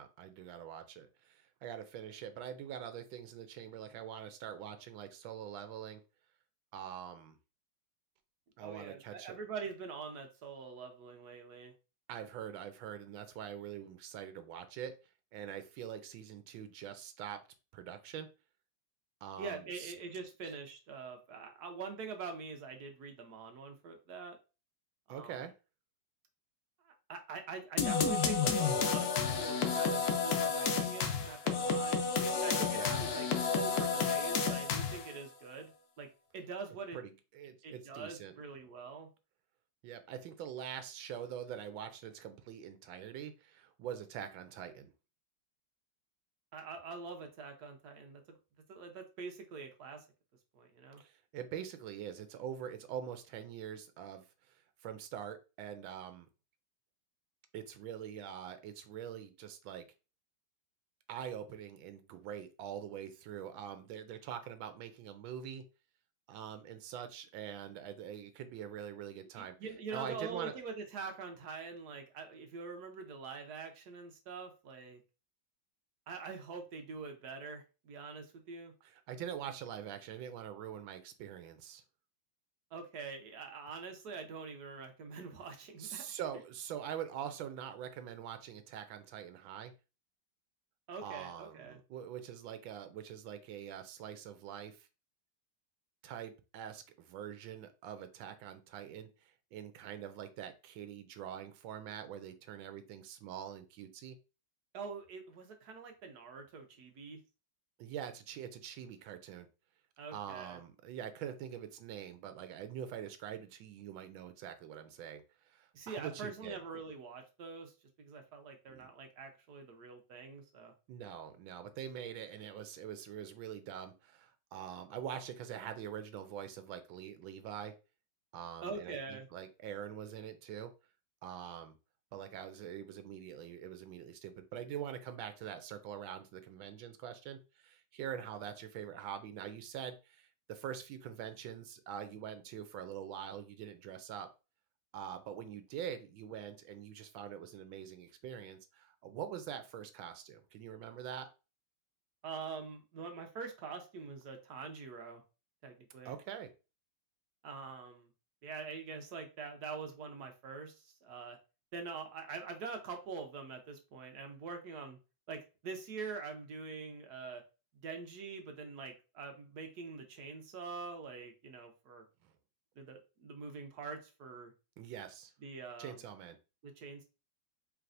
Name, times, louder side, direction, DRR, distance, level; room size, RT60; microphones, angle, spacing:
voice 1, 0.0-6.0 6.7-7.4 8.6-9.4 12.1-14.9 15.3-17.4 17.7-18.3 19.2-19.9 25.1-25.5 32.7-33.0 36.9-38.3 39.8-44.9 51.0-54.6 54.8-56.3 57.5-59.9 61.1-65.6 66.3-69.5 69.9-70.5 78.8-81.8 85.8-89.7 91.0-94.9 96.0-104.2 107.8-109.5 110.1-115.2 115.5-116.6 118.7-118.9 120.9-127.7 128.3-130.7 131.2-131.7 132.1-144.3 144.9-151.3 156.0-156.5 172.2-172.3 174.8-175.3 175.8-176.4, right 9 dB, 85° right, 9 dB, 1.4 m, -44 dB
voice 2, 8.6-11.7 19.4-24.4 25.1-25.4 26.8-32.0 32.4-33.3 33.5-35.7 36.0-36.1 36.3-37.0 37.6-39.1 46.5-48.2 48.7-50.0 50.5-51.0 69.3-75.0 76.1-78.7 82.7-86.1 90.9-91.8 104.7-107.2 110.0-110.6 115.7-117.7 118.0-120.7 128.6-129.3 152.2-155.2 155.6-156.1 157.4-158.1 158.4-161.4 161.7-165.0 165.3-167.4 167.8-172.0 172.8-174.5 175.4-176.0 176.6-177.0, right 5 dB, 60° right, 5 dB, 1.3 m, -45 dB
sound 1, 27.8-35.2, left 5 dB, 65° left, 1.0 m, -31 dB
4.6 x 3.2 x 2.6 m, 0.30 s
omnidirectional pair, 2.1 m